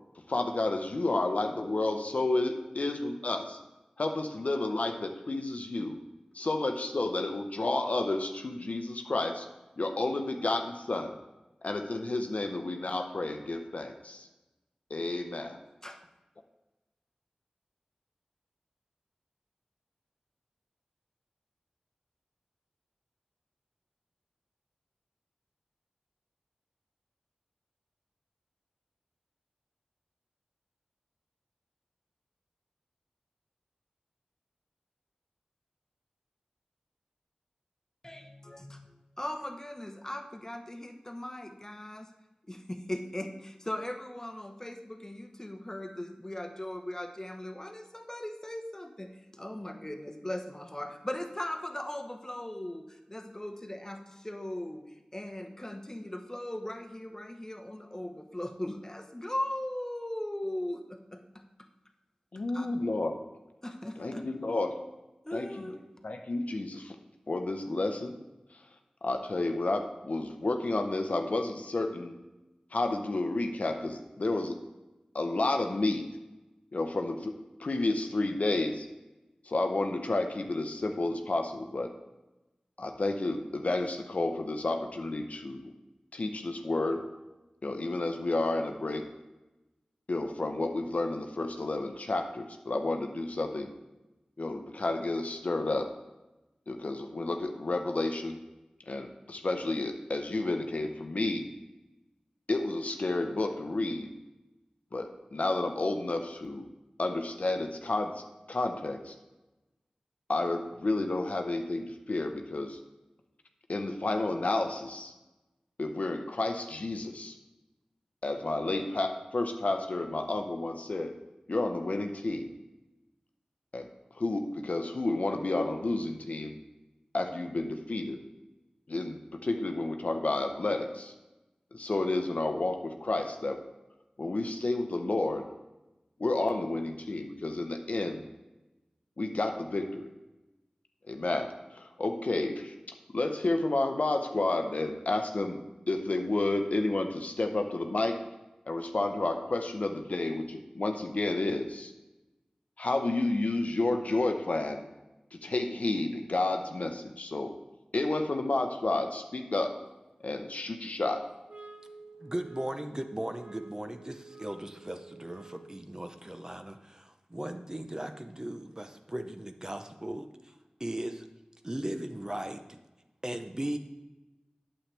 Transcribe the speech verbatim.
Father God, as you are a light of the world, so it is with us. Help us to live a life that pleases you, so much so that it will draw others to Jesus Christ, your only begotten Son. And it's in his name that we now pray and give thanks. Amen. Oh my goodness, I forgot to hit the mic, guys. So everyone on Facebook and YouTube heard the We Are Joy, We Are Jamily. Why didn't somebody say something? Oh my goodness, bless my heart. But it's time for the overflow. Let's go to the after show and continue to flow right here, right here on the overflow. Let's go. Ooh, Lord. Thank you, Lord. Thank you. Thank you, Jesus, for, for this lesson. I'll tell you, when I was working on this, I wasn't certain how to do a recap because there was a lot of meat, you know, from the th- previous three days. So I wanted to try and keep it as simple as possible. But I thank you, Evangelist Nicole, for this opportunity to teach this word, you know, even as we are in a break, you know, from what we've learned in the first eleven chapters. But I wanted to do something, you know, to kind of get us stirred up. Because if we look at Revelation, and especially as you've indicated, for me, it was a scary book to read. But now that I'm old enough to understand its con- context, I really don't have anything to fear because in the final analysis, if we're in Christ Jesus, as my late pa- first pastor and my uncle once said, you're on the winning team. And who, because who would want to be on a losing team after you've been defeated? In particularly when we talk about athletics. And so it is in our walk with Christ that when we stay with the Lord, we're on the winning team because in the end, we got the victory. Amen. Okay, let's hear from our mod squad and ask them if they would, anyone to step up to the mic and respond to our question of the day, which once again is, how will you use your joy plan to take heed to God's message? So anyone from the mod squad, speak up and shoot your shot. Good morning, good morning, good morning. This is Elder Sylvester Durham from Eden, North Carolina. One thing that I can do by spreading the gospel is living right and being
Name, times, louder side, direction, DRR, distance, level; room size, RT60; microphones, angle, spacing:
voice 1, 0.3-3.6 4.0-6.0 6.3-9.5 9.8-11.1 11.6-14.3 14.9-15.6 62.3-63.1 64.0-64.8 65.3-65.7 66.0-67.0 67.3-68.2 69.0-72.1 72.7-74.6 75.1-76.0 76.7-77.3 77.6-78.9 79.4-81.9 82.8-85.7 86.1-87.0 87.6-89.0 90.1-93.7 94.4-95.9 96.7-98.4 98.9-101.5 102.5-104.1 104.9-106.7 107.0-108.2 108.5-109.1 110.3-112.8 113.7-115.1 115.8-117.3 118.2-121.2 121.5-122.5 123.7-123.9 124.1-126.6 127.1-128.2 128.9-131.1 131.7-133.6 134.2-135.4 136.2-138.2 139.2-140.1 141.1-142.7 143.1-145.6 145.9-148.2 148.7-151.9 152.8-154.8 155.3-157.5 157.9-159.8 160.2-161.3, left 2 dB, 70° left, 5 dB, 0.7 m, -31 dB
voice 2, 38.0-38.9 39.2-42.1 42.5-54.8 55.1-61.4 62.5-62.7 63.6-64.2 65.2-65.8, left 1 dB, 20° left, 5 dB, 1.0 m, -38 dB
sound 1, 161.5-165.9, right 4 dB, 55° right, 0.9 m, -50 dB
voice 3, 162.2-170.5 170.8-171.2 171.6-172.8 173.2-173.8, right 1 dB, 25° right, 7 dB, 0.7 m, -37 dB
8.8 x 7.4 x 3.3 m, 1.0 s
cardioid pair, 40°, 3 cm